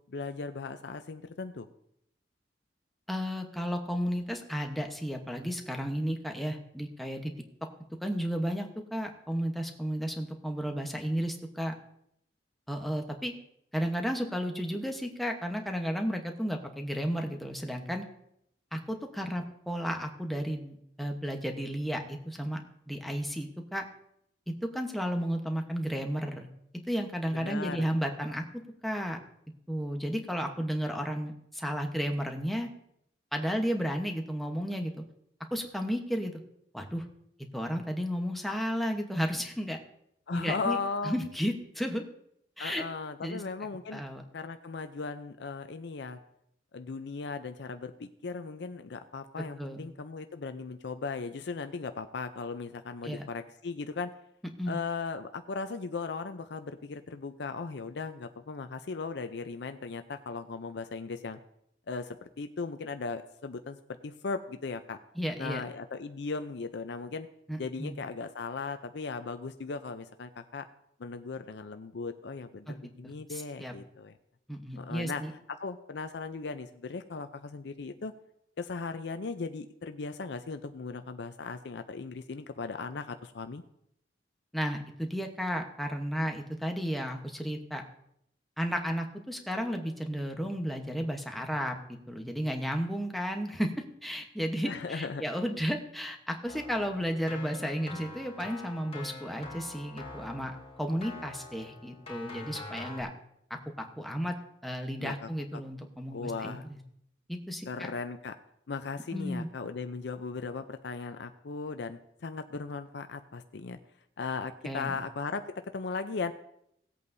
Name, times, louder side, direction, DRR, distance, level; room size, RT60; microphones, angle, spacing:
voice 1, 0.1-1.7 27.3-27.9 40.3-41.2 42.6-44.0 44.3-46.2 46.7-54.1 54.7-61.4 61.9-63.8 64.0-65.0 65.4-67.3 67.6-70.7 71.0-74.2 74.8-75.2 75.5-78.1 78.6-83.6 94.6-95.3 105.0-105.6 106.1-106.7 107.7-108.4 108.7-113.8 114.2-115.5 115.7-116.3, left 4 dB, 65° left, 9 dB, 0.5 m, -37 dB
voice 2, 3.1-7.3 8.0-11.7 12.7-13.3 13.7-18.1 18.7-23.9 24.5-26.5 26.9-28.4 28.8-29.2 29.7-32.7 33.3-35.0 35.5-36.3 36.7-37.1 37.5-39.8 40.3-40.8 41.0-42.0 42.6-42.8 43.2-43.4 43.9-44.2 49.6-49.8 53.0-53.2 54.6-54.8 65.2-65.6 67.5-68.0 72.7-72.8 73.0-73.7 74.5-75.3 84.5-87.8 88.6-93.7 94.0-103.1 103.5-104.3 104.6-106.8 107.3-107.9 109.1-109.5 114.6-115.0, equal, ahead, 2 dB, 1.0 m, -33 dB
Keyboard (musical), 96.5-103.0, left 2 dB, 35° left, 2.7 m, -45 dB
18.0 x 8.3 x 2.7 m, 0.75 s
head